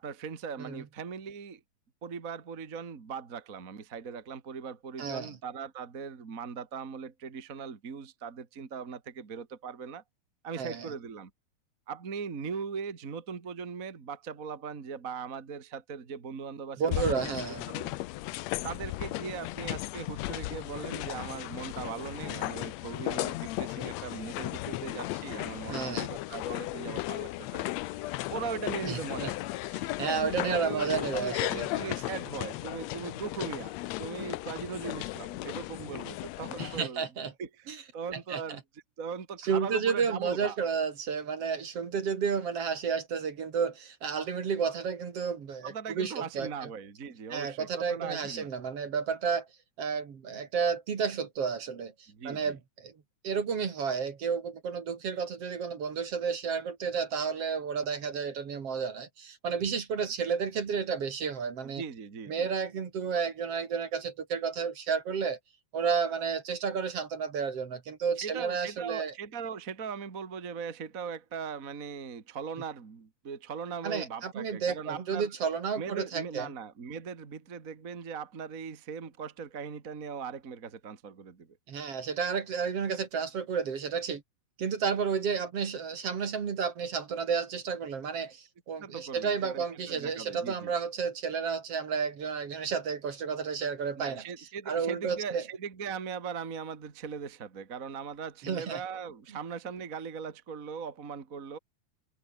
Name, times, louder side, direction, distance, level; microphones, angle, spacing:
voice 1, 0.0-1.6 2.0-10.0 10.4-11.3 11.9-17.2 17.7-17.9 18.6-27.7 28.3-29.4 30.4-33.7 34.0-37.1 37.4-38.6 39.0-40.6 45.6-48.5 52.1-52.6 61.6-62.5 68.2-75.3 75.8-81.6 88.8-90.7 94.0-101.6, right 6 dB, 30° right, 2.1 m, -39 dB
voice 2, 5.0-5.4 10.6-10.9 16.8-17.7 25.7-26.1 28.8-29.3 29.8-31.7 36.6-37.3 37.7-37.8 38.3-38.4 39.4-46.5 47.3-49.5 49.8-51.9 52.2-52.9 53.2-61.8 62.3-65.4 65.7-69.1 73.8-76.5 81.7-84.2 84.6-95.4 98.4-98.8, right 6 dB, 55° right, 3.2 m, -31 dB
sound 1, 16.9-36.8, left 17 dB, 75° left, 1.8 m, -35 dB
omnidirectional pair, 3.3 m